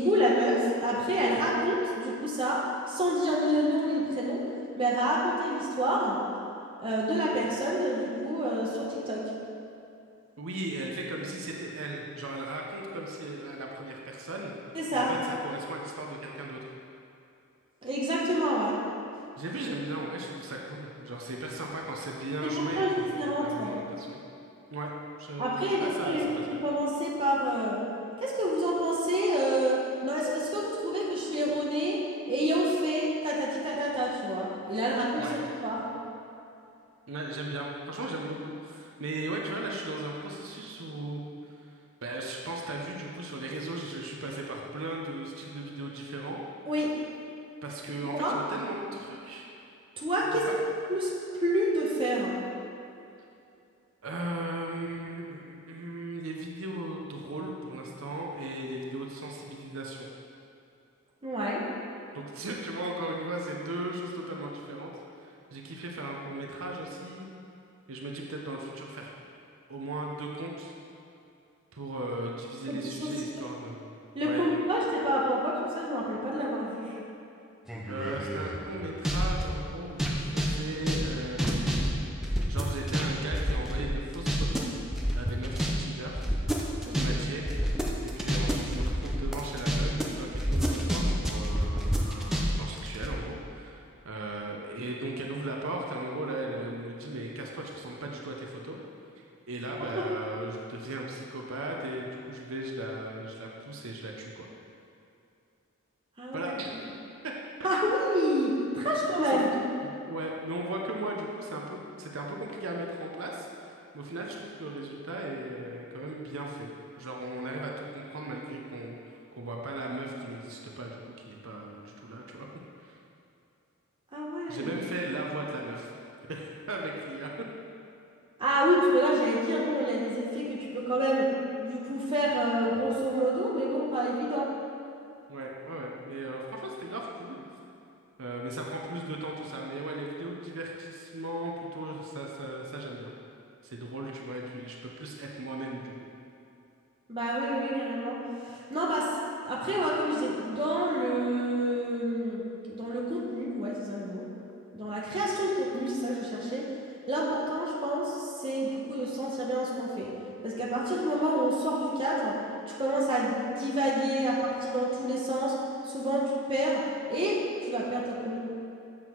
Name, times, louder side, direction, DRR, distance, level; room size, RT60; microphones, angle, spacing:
voice 1, 0.0-2.6 2.9-4.4 4.8-6.2 6.8-9.2 14.7-15.1 17.8-18.7 22.4-22.9 23.2-23.7 25.4-26.3 26.6-27.8 28.2-32.0 32.3-35.3 35.6-35.8 46.7-46.9 48.1-48.3 50.0-50.4 50.9-51.1 51.4-52.4 61.2-61.6 72.7-73.1 74.1-76.8 86.9-87.2 99.9-100.0 106.2-106.5 107.6-109.5 124.1-124.7 128.4-131.3 131.6-134.5 147.1-148.2 148.5-149.1 149.4-152.5 152.8-154.2 154.7-156.6 157.1-160.1 160.4-162.3 162.8-165.5 165.8-166.2 166.5-166.8 167.1-168.4, equal, 25° right, -4 dB, 1.1 m, -28 dB
voice 2, 10.4-16.7 19.4-24.2 24.7-24.9 25.2-26.6 35.2-35.4 37.1-46.4 47.6-49.5 50.3-50.4 54.0-60.1 62.1-67.3 67.9-69.1 69.7-70.7 71.7-73.9 74.2-74.5 77.9-81.9 82.2-84.7 85.1-86.2 86.9-87.5 88.0-98.8 99.2-104.5 106.3-106.9 107.2-107.3 108.9-109.4 109.8-122.5 122.8-123.0 124.5-125.9 126.3-127.3 135.3-137.4 138.2-143.1 143.6-145.9, right 1 dB, 70° right, 0 dB, 0.8 m, -37 dB
sound 1, 77.7-79.4 79.9-83.0 83.3-84.6 84.9-85.7 86.0-90.0 90.3-93.1, equal, ahead, 0.6 m, -28 dB
7.5 x 6.0 x 4.6 m, 2.6 s
head